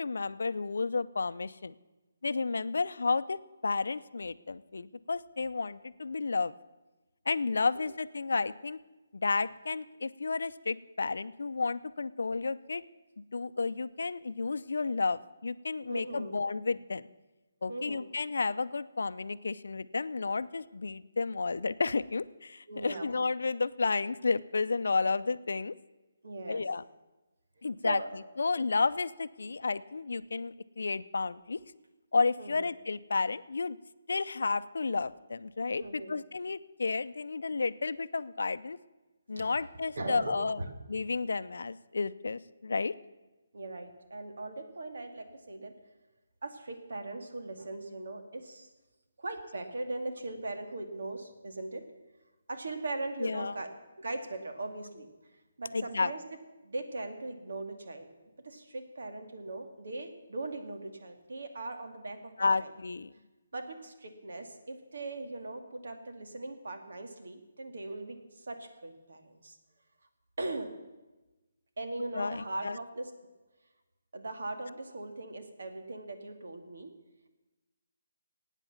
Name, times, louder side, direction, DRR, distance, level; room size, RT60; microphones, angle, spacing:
voice 1, 0.0-1.7 2.2-3.4 3.6-6.5 7.3-8.8 9.1-12.8 13.2-17.1 17.6-25.7 26.5-26.8 27.6-28.0 28.4-31.6 32.1-33.8 34.1-38.8 39.3-40.6 40.9-42.9 53.2-53.5 55.7-56.1 62.4-63.1 72.1-72.8, left 4 dB, 75° left, 15 dB, 0.5 m, -32 dB
voice 2, 15.9-16.4 17.7-18.0 22.7-23.1 26.2-26.6 27.8-28.1 32.4-32.6 35.8-36.1 39.4-39.5 40.0-40.3 43.5-45.7 46.4-48.7 49.2-51.8 52.5-53.7 54.0-55.1 55.6-56.2 56.6-58.1 58.4-62.7 63.5-69.6 70.4-70.7 71.8-73.1 74.1-76.9, right 2 dB, 70° right, 5 dB, 2.3 m, -39 dB
17.5 x 9.1 x 7.2 m, 1.1 s
hypercardioid pair, 175°, 0 cm